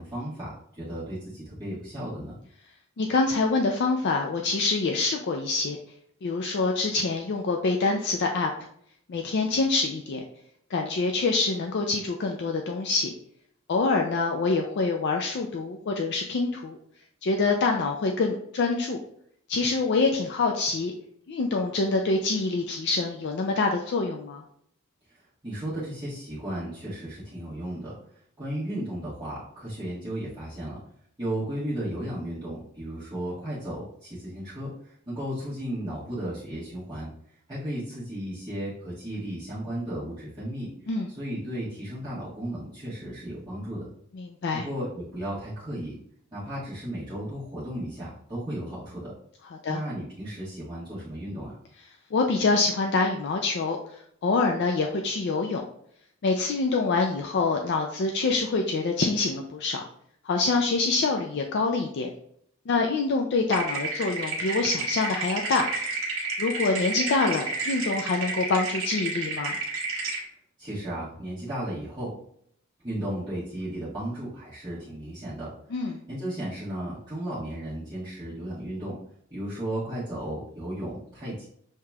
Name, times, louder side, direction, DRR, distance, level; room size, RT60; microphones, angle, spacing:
voice 1, 0.0-2.3 25.1-25.2 25.4-27.9 28.4-30.8 31.2-37.1 37.5-43.9 44.5-45.9 46.3-49.1 49.7-51.6 70.6-72.1 72.8-75.5 76.1-79.0 79.3-81.4, right 1 dB, 20° right, -12 dB, 1.5 m, -34 dB
voice 2, 3.0-5.8 6.2-8.5 9.1-10.2 10.7-13.1 13.7-16.8 17.2-19.0 19.5-20.9 21.3-24.4 40.9-41.1 44.1-44.7 49.6-49.8 52.1-55.7 56.2-59.9 60.2-62.1 62.7-65.7 66.4-69.6 75.7-76.0, left 3 dB, 55° left, 2 dB, 0.4 m, -26 dB
sound 1, 63.5-70.2, right 3 dB, 65° right, 1.3 m, -31 dB
6.5 x 2.9 x 2.3 m, 0.68 s
head